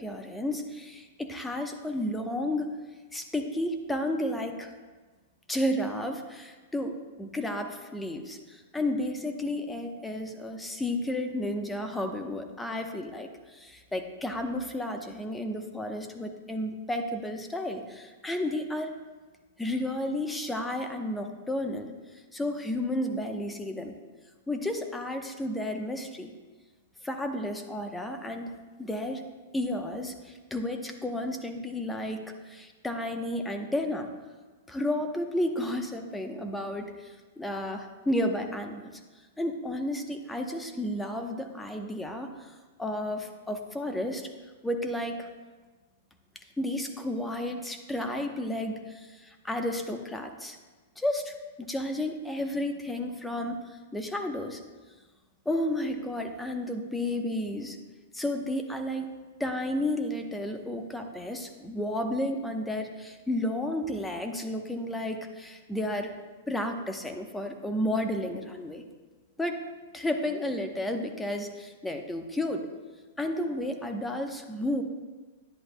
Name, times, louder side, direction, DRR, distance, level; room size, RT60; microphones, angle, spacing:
voice 1, 0.0-2.7 3.1-4.7 5.5-18.9 19.6-21.9 22.3-23.9 24.5-26.3 27.0-28.5 28.8-29.2 29.5-34.1 34.7-38.9 39.4-44.3 44.6-45.3 46.6-50.6 51.0-54.6 55.5-57.8 58.1-59.1 59.4-66.1 66.5-68.8 69.4-69.6 69.9-72.6 73.2-74.8, left 1 dB, 10° left, 5 dB, 0.9 m, -32 dB
10.5 x 10.5 x 2.2 m, 1.3 s
hypercardioid pair, 115°, 0 cm